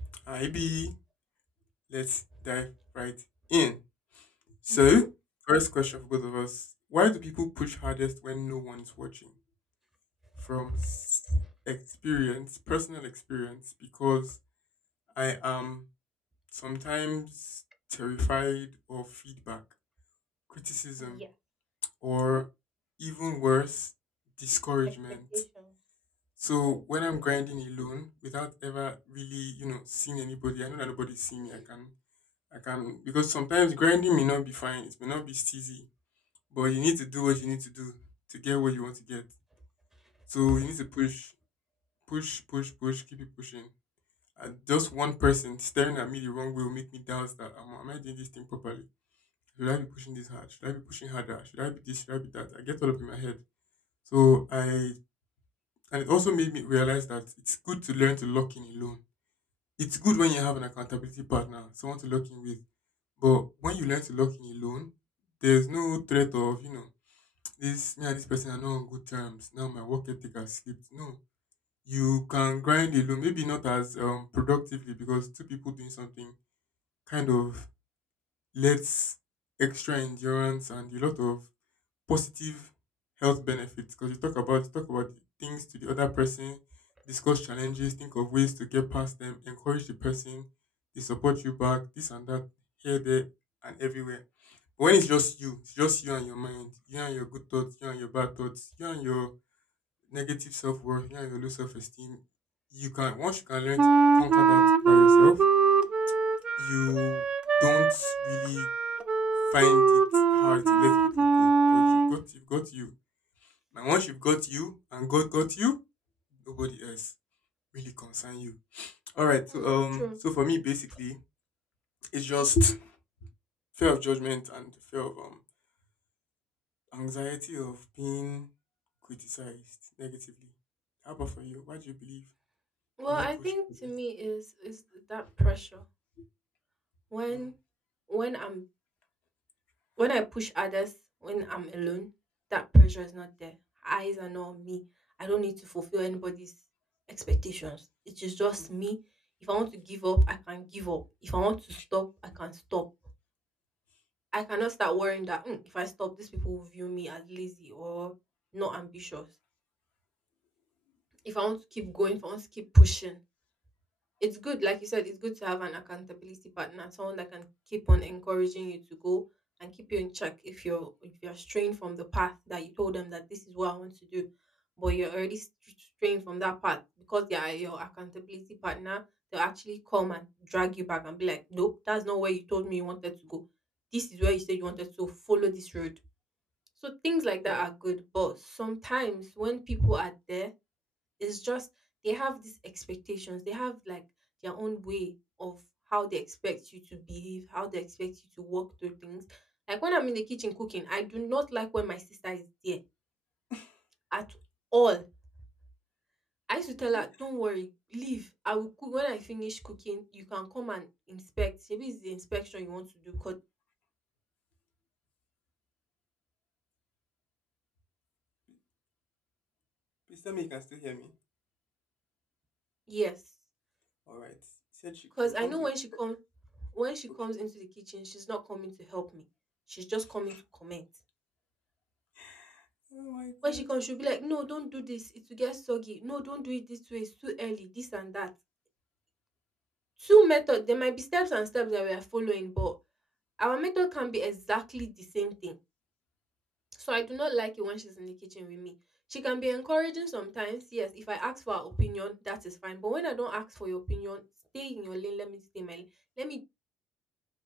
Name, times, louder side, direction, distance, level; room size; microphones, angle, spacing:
voice 1, 0.3-0.9 1.9-2.2 2.4-2.7 2.9-3.1 3.5-3.8 4.7-5.0 5.5-6.6 6.9-9.1 10.5-11.2 11.7-11.8 12.0-13.6 14.0-14.3 15.2-15.8 16.6-17.6 17.9-19.6 20.7-21.2 22.0-22.4 23.0-23.9 24.4-25.2 26.4-28.1 28.3-31.9 32.5-35.8 36.5-37.9 38.4-39.2 40.3-41.3 42.1-43.7 44.4-48.8 49.6-53.3 54.1-54.9 55.9-57.2 57.5-59.0 59.8-62.6 63.2-64.9 65.4-66.9 67.6-70.0 70.3-70.6 70.9-71.1 71.9-76.3 77.1-77.6 78.5-79.1 79.6-81.4 82.1-82.7 83.2-83.7 84.0-85.0 85.4-86.6 87.1-90.4 91.0-92.4 92.8-93.2 93.6-94.2 94.8-99.3 100.1-102.2 102.7-103.8 104.1-105.4 106.6-107.2 107.6-108.7 109.5-109.8 110.3-110.9 111.4-112.2 112.5-112.9 113.7-115.8 116.5-117.1 117.7-121.2 122.1-122.8 123.8-125.3 126.9-128.5 129.3-129.6 130.0-130.1 131.1-132.2 133.1-133.2 137.3-137.4 203.5-203.7 220.2-221.1 224.1-224.3 224.8-225.0 225.4-225.5 232.2-232.5 232.9-233.6, left 6 dB, 65° left, 0.7 m, -30 dB
voice 2, 4.7-5.0 11.3-11.4 21.0-21.3 22.3-22.4 25.3-25.7 26.6-26.8 31.5-31.6 119.5-119.6 120.0-120.2 133.0-135.8 137.1-137.5 138.1-138.6 140.0-140.9 141.2-142.1 142.5-143.5 143.8-144.8 145.2-146.5 147.3-147.8 148.2-149.0 149.4-152.1 152.4-152.8 154.3-158.1 158.5-159.3 161.2-163.2 164.2-167.4 167.9-168.8 169.0-169.2 169.6-174.2 174.8-175.5 176.0-176.8 177.1-179.0 179.3-180.2 180.5-183.4 183.9-185.9 186.8-190.5 191.2-191.7 192.0-194.0 194.4-195.1 195.4-195.6 195.9-198.1 198.4-199.4 199.7-202.8 204.1-204.2 204.7-205.0 206.5-213.3 222.9-223.2 225.2-226.2 226.7-229.2 229.7-230.3 230.6-230.8 233.4-238.3 240.0-242.7 243.4-245.6 246.8-248.7 249.1-254.2 254.5-255.8 256.2-256.4, right 2 dB, 15° right, 0.7 m, -31 dB
Wind instrument woodwind instrument, 103.8-112.2, right 5 dB, 35° right, 0.3 m, -22 dB
2.6 x 2.4 x 2.3 m
cardioid pair, 90°, 3 cm